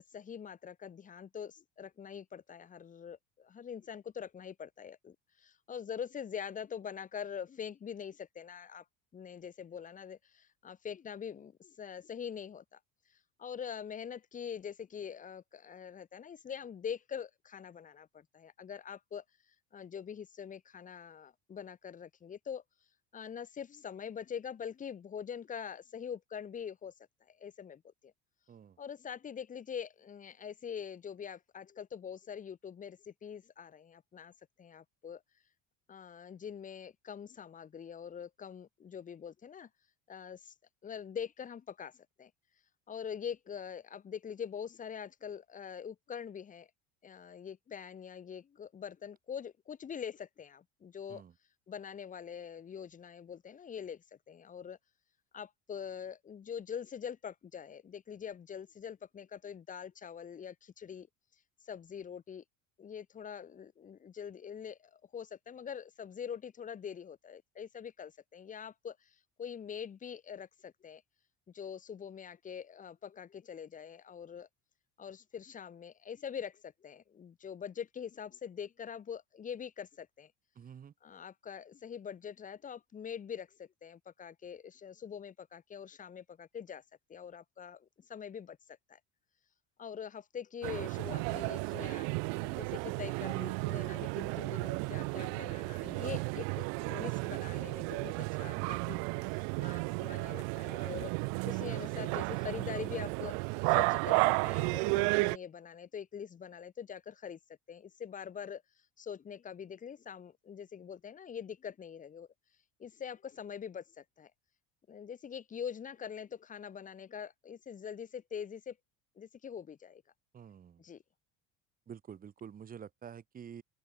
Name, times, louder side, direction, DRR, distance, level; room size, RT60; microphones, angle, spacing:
voice 1, 0.0-8.8 9.1-12.8 13.4-19.2 19.7-22.6 23.1-26.9 27.3-28.1 28.8-34.3 34.6-35.2 35.9-39.7 40.1-40.5 40.8-41.9 42.2-42.3 42.9-46.7 47.0-51.2 51.7-54.8 55.3-61.1 61.7-62.4 62.8-71.0 71.5-74.5 75.0-80.3 81.0-86.8 87.1-89.0 89.8-99.0 99.3-101.1 101.4-103.4 103.6-107.4 107.7-108.6 109.0-112.3 112.8-114.3 114.9-118.8 119.2-120.0 120.8-121.0, left 7 dB, 25° left, 2.5 m, -44 dB
voice 2, 80.6-80.9 120.3-120.8 121.9-123.6, right 8 dB, 25° right, 4.2 m, -48 dB
sound 1, 90.6-105.4, right 40 dB or more, 80° right, 1.2 m, -33 dB
open air
cardioid pair, 155°, 32 cm